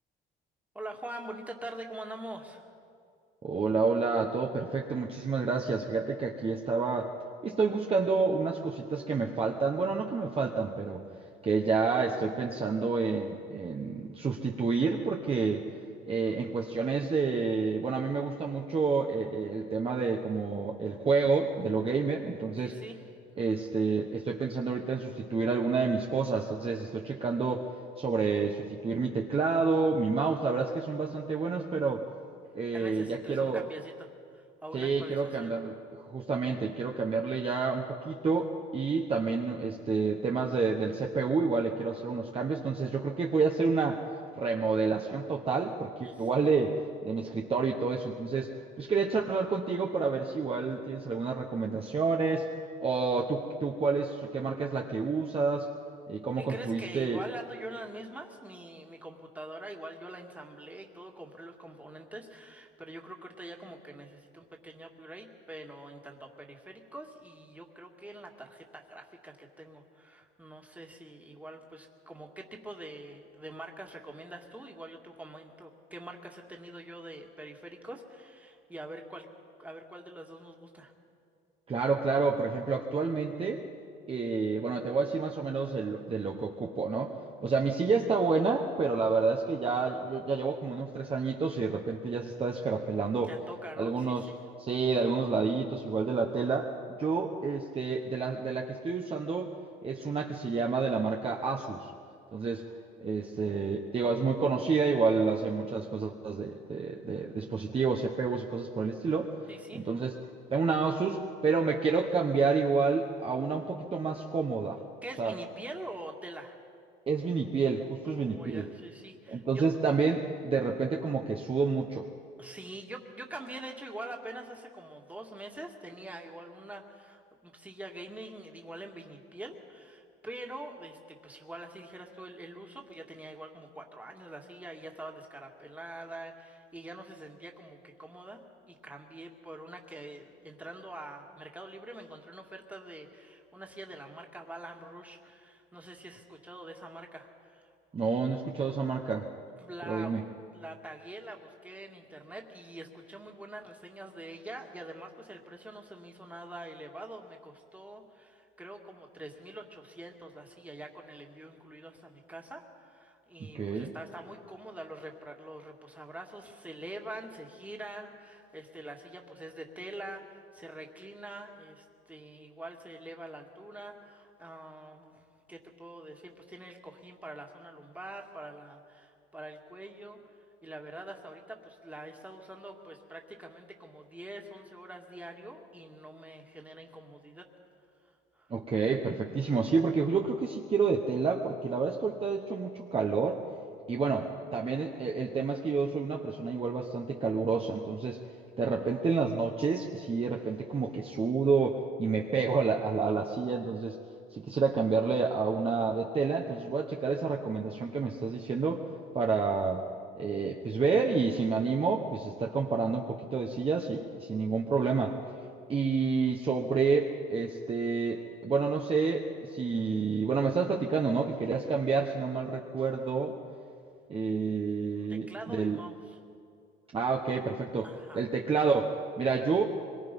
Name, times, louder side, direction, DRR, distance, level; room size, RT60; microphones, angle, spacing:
voice 1, 0.7-2.7 22.6-23.0 32.7-35.5 46.0-46.3 56.4-79.3 79.6-80.9 93.3-94.4 109.5-109.9 115.0-116.6 118.0-119.6 122.4-138.4 138.7-147.7 149.6-180.2 180.6-187.5 188.0-188.5 225.1-226.2 227.8-228.2, right 1 dB, 10° right, 1 dB, 2.3 m, -45 dB
voice 2, 3.4-7.1 7.4-11.0 11.4-15.6 16.1-22.7 23.4-27.7 28.0-32.0 32.5-33.6 34.7-35.7 36.1-44.0 44.4-46.8 47.0-48.5 48.8-52.5 52.8-55.7 56.1-57.2 81.7-83.6 84.1-87.1 87.4-93.3 93.8-94.3 94.6-96.7 97.0-99.5 99.8-101.9 102.3-102.6 103.0-109.3 109.7-110.1 110.5-114.8 115.2-115.3 117.1-118.7 119.3-122.0 147.9-149.3 149.9-150.2 163.5-163.9 188.5-193.4 193.9-198.2 198.6-203.9 204.3-208.8 209.1-209.9 210.2-215.2 215.7-223.3 224.1-225.8 226.9-227.9 228.1-228.9 229.2-229.6, right 4 dB, 30° right, 1 dB, 1.3 m, -29 dB
24.5 x 23.0 x 5.5 m, 2.3 s
cardioid pair, 125°, 19 cm